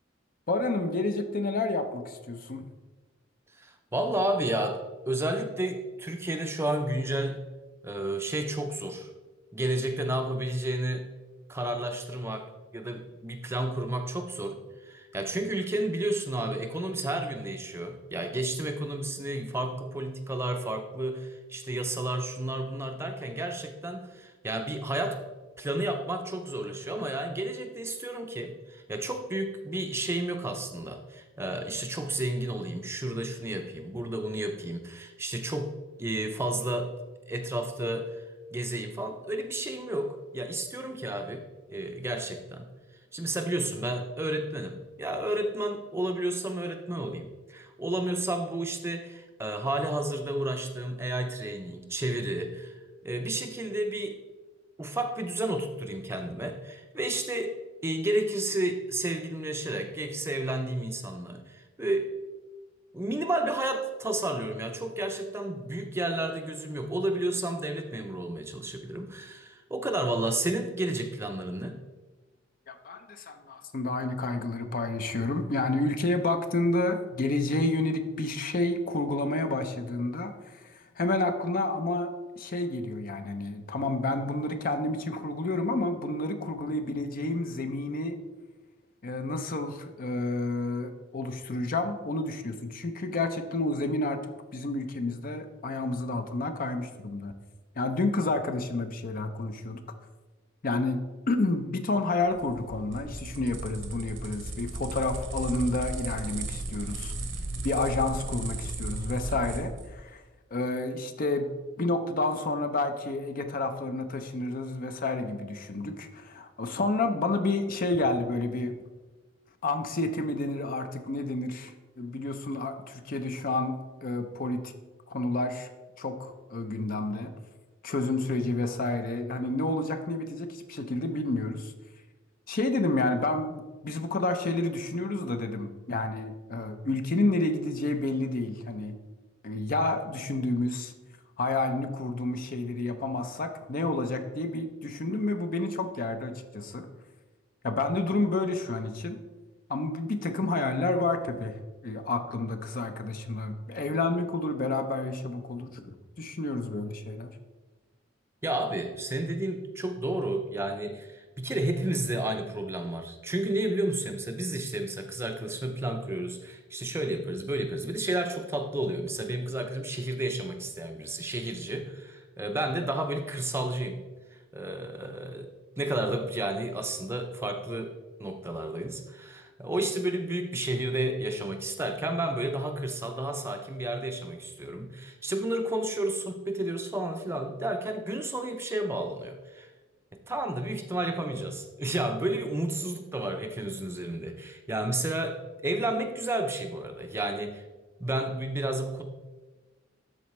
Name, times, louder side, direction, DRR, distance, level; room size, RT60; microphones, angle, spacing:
voice 1, 0.5-2.7 72.7-88.2 89.0-94.2 94.5-97.3 97.8-99.8 100.6-101.0 101.3-107.1 107.6-110.2 110.5-118.7 119.6-124.6 125.1-125.7 126.0-127.3 127.8-131.7 132.5-138.9 139.4-140.9 141.4-146.9 147.6-149.2 149.7-157.3, left 2 dB, 50° left, 8 dB, 0.6 m, -30 dB
voice 2, 3.6-7.4 7.8-9.1 9.5-11.1 11.5-25.2 25.6-36.9 37.3-38.2 38.5-42.7 43.1-54.2 54.8-57.6 57.8-62.1 62.9-71.8 158.4-174.0 174.5-175.5 175.8-189.7 190.1-197.6 198.0-199.0, right 1 dB, 15° right, 5 dB, 0.5 m, -32 dB
sound 1, 102.3-109.9, right 2 dB, 85° right, 1.1 m, -36 dB
12.5 x 4.3 x 3.1 m, 1.2 s
head